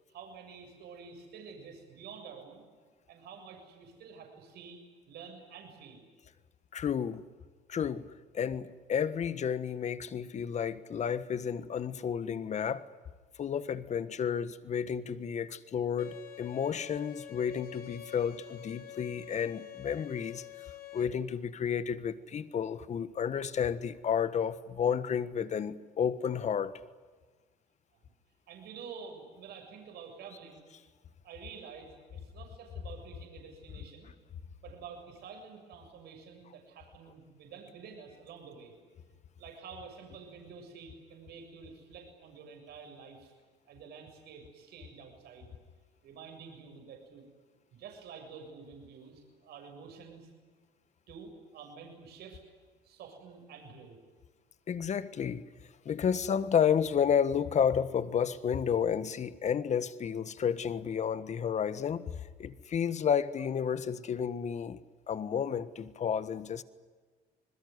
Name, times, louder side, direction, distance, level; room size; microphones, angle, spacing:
voice 1, 0.1-2.6 3.1-4.8 5.1-6.1 27.9-28.0 28.5-30.6 31.2-34.1 34.6-38.8 39.4-43.3 43.7-45.5 46.0-47.3 47.7-50.3 51.1-52.4 52.8-54.0, right 6 dB, 70° right, 7.2 m, -49 dB
voice 2, 6.7-7.2 7.7-12.9 13.4-20.4 20.9-26.7 54.7-55.4 55.8-66.6, left 7 dB, 45° left, 1.5 m, -31 dB
Bowed string instrument, 16.0-21.0, left 13 dB, 60° left, 3.5 m, -47 dB
26.5 x 21.5 x 9.7 m
cardioid pair, 110°, 17 cm